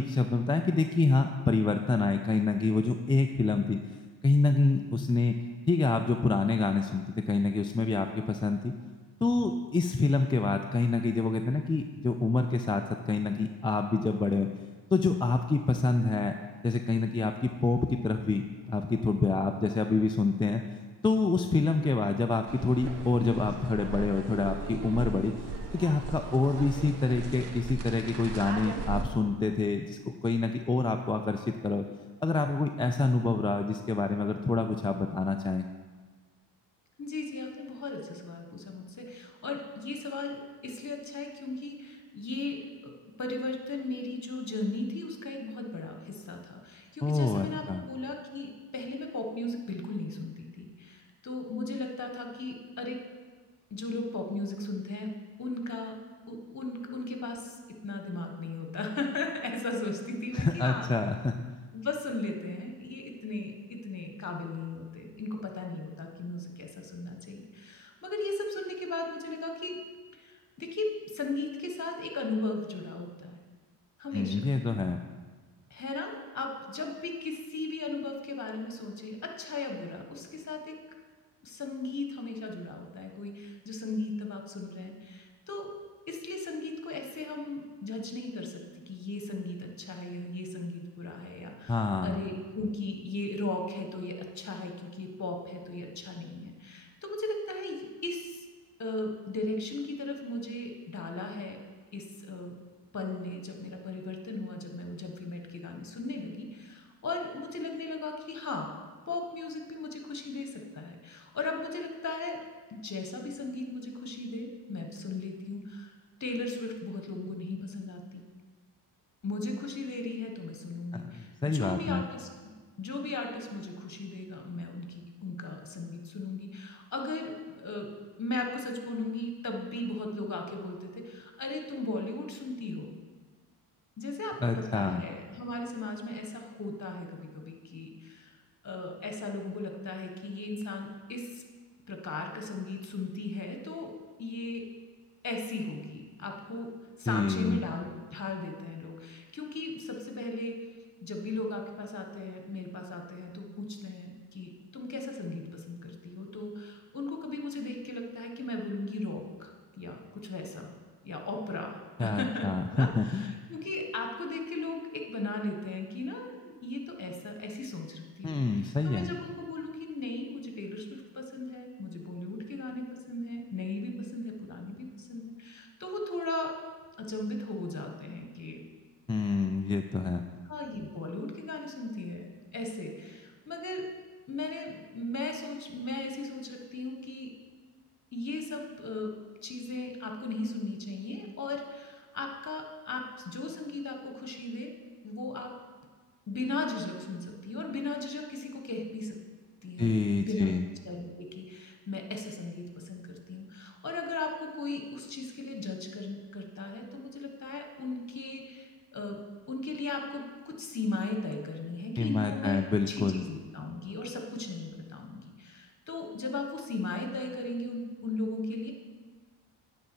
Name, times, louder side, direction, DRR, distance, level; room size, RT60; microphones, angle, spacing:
voice 1, 0.0-3.8 4.2-5.3 5.7-8.7 9.2-14.5 14.9-16.3 16.6-20.6 21.0-25.3 25.7-31.8 32.2-35.7 47.0-47.8 60.3-61.4 74.1-75.0 91.7-92.2 120.9-122.0 134.4-135.0 147.1-147.6 162.0-163.3 168.2-169.1 179.1-180.2 199.8-200.6 212.0-213.2, left 3 dB, 10° left, 6 dB, 0.4 m, -27 dB
sound 1, 22.5-29.0, right 3 dB, 60° right, 1.1 m, -37 dB
voice 2, 37.0-53.0 53.7-55.1 55.4-55.9 56.3-60.9 61.7-69.8 70.2-73.4 74.0-74.4 75.7-80.7 81.4-85.7 86.1-98.4 98.8-101.6 101.9-102.5 102.9-108.7 109.1-112.4 112.7-115.9 116.2-118.2 119.2-122.3 122.8-132.9 134.0-138.3 138.6-141.4 141.9-143.9 144.2-144.6 145.2-146.7 147.0-150.6 151.0-159.5 159.8-160.7 161.0-176.5 177.0-178.6 180.5-182.2 182.5-183.8 184.3-187.3 188.1-189.1 189.4-194.7 195.0-195.5 196.3-199.2 199.6-200.5 200.8-209.2 209.5-212.6 212.9-218.7, left 3 dB, 35° left, 4 dB, 1.5 m, -37 dB
9.5 x 3.5 x 6.1 m, 1.4 s
supercardioid pair, 55°, 46 cm